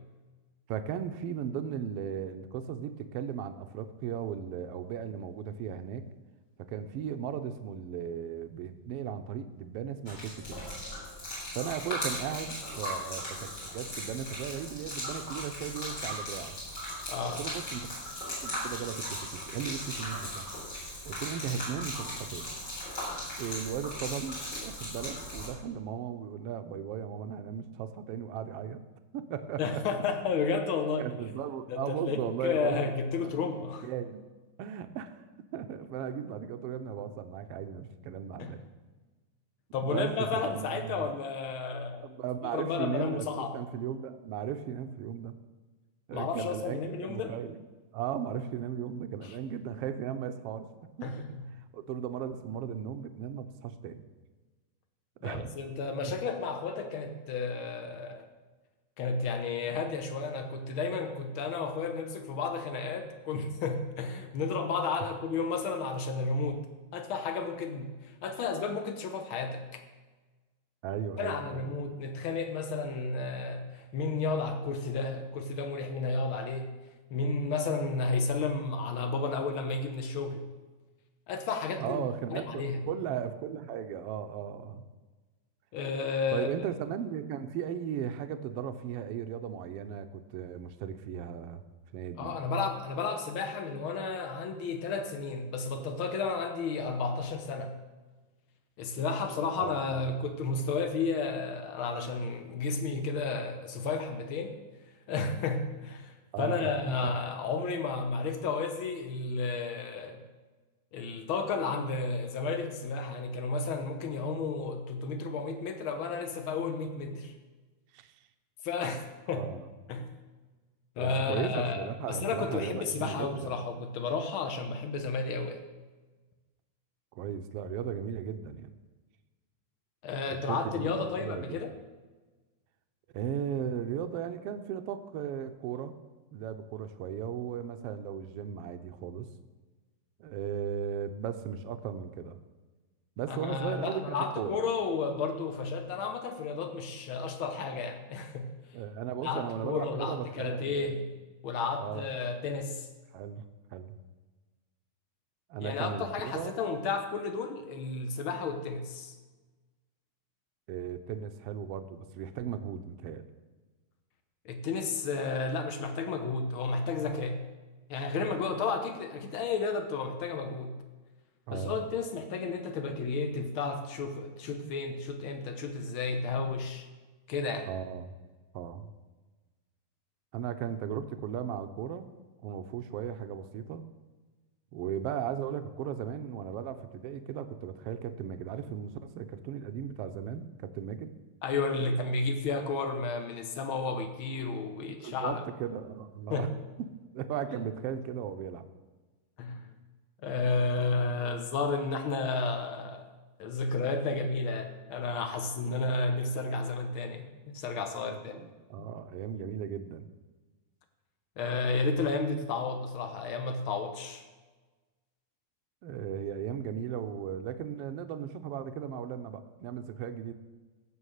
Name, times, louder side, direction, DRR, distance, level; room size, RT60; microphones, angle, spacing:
voice 1, 0.7-6.1 6.7-10.6 11.5-16.6 17.2-17.9 18.2-20.5 21.0-22.5 23.4-28.8 29.1-29.6 31.0-32.8 33.2-33.5 33.8-34.3 34.6-35.3 35.5-38.6 39.8-41.1 42.0-45.4 46.1-47.6 47.9-50.7 51.0-51.1 51.7-54.0 55.2-55.5 65.0-65.1 70.8-71.7 81.8-84.8 86.3-91.6 91.9-92.4 99.6-100.0 106.3-106.7 117.9-118.1 119.3-119.6 121.0-123.6 127.1-128.7 130.3-130.9 131.2-131.6 133.1-135.9 136.3-139.3 140.2-142.4 143.2-144.6 148.7-151.1 151.8-152.0 153.1-153.9 155.5-156.5 160.7-163.2 171.5-171.8 177.7-178.1 178.5-178.9 180.3-182.1 182.4-183.9 184.7-191.1 194.9-196.5 196.8-196.9 197.1-198.7 205.6-205.8 208.0-210.1 215.8-220.3, right 9 dB, 90° right, 8 dB, 1.3 m, -36 dB
Gurgling / Liquid, 10.1-25.5, equal, 30° left, 4.7 m, -38 dB
voice 2, 17.1-17.4 29.6-31.1 31.7-32.2 32.4-33.9 38.4-38.5 39.7-42.1 42.4-43.5 46.1-47.3 49.2-49.4 51.0-51.5 55.2-58.3 59.0-66.7 66.9-69.8 71.2-76.7 77.1-80.5 81.3-82.8 85.7-86.5 92.2-97.8 98.8-104.6 105.1-110.2 110.9-117.3 118.6-119.5 119.9-120.1 121.0-125.6 130.0-131.7 143.3-148.5 149.2-151.1 151.4-152.9 155.6-159.1 164.4-167.4 167.9-170.8 171.5-176.9 177.3-177.7 191.4-195.4 196.3-196.5 199.4-199.6 200.2-203.1 203.4-208.4 211.4-214.2, left 4 dB, 70° left, 7 dB, 1.2 m, -32 dB
15.5 x 5.3 x 6.5 m, 1.3 s
omnidirectional pair, 3.5 m